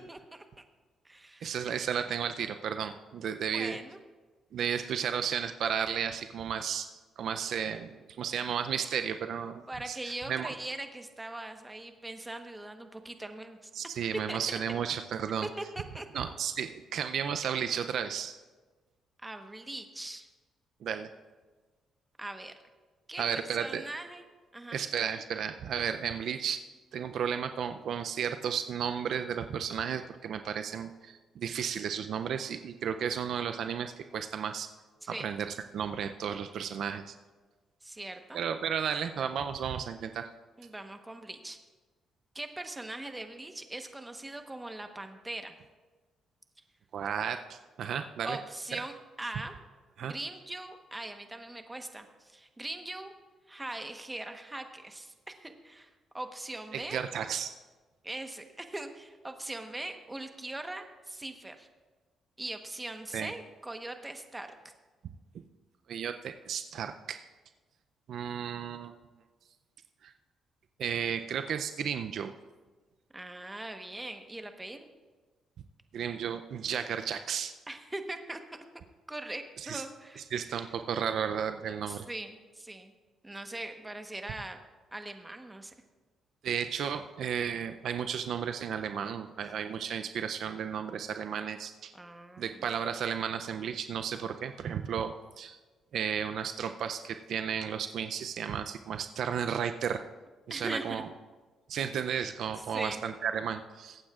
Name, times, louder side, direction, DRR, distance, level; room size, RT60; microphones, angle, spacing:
voice 1, 0.1-0.4 1.0-1.6 3.5-4.0 9.7-13.7 14.3-14.4 15.4-16.1 19.2-20.3 22.2-22.5 23.1-24.2 24.5-24.8 35.0-35.3 37.8-38.4 40.6-41.6 42.3-45.5 48.2-49.5 50.0-53.1 53.5-57.0 58.0-61.7 62.4-64.7 73.1-74.9 77.7-78.4 79.1-80.6 81.9-82.9 83.2-84.6 84.9-85.7 91.9-92.7 100.5-101.0 102.7-103.0, right 2 dB, 15° right, 6 dB, 1.1 m, -41 dB
voice 2, 1.4-3.8 4.5-6.9 7.2-10.6 13.8-15.5 16.1-18.4 20.8-21.1 23.2-23.8 24.7-26.6 26.9-34.7 35.2-37.1 38.3-40.3 46.9-48.4 50.0-50.1 56.7-57.5 63.1-63.3 65.9-67.2 68.1-69.0 70.0-70.1 70.8-72.3 75.9-77.5 79.6-79.8 80.2-82.0 86.4-91.9 92.4-95.6 95.9-100.0 100.5-101.1 101.7-104.0, right 8 dB, 65° right, 8 dB, 0.4 m, -33 dB
22.5 x 8.7 x 2.4 m, 1.3 s
cardioid pair, 90°, 0 cm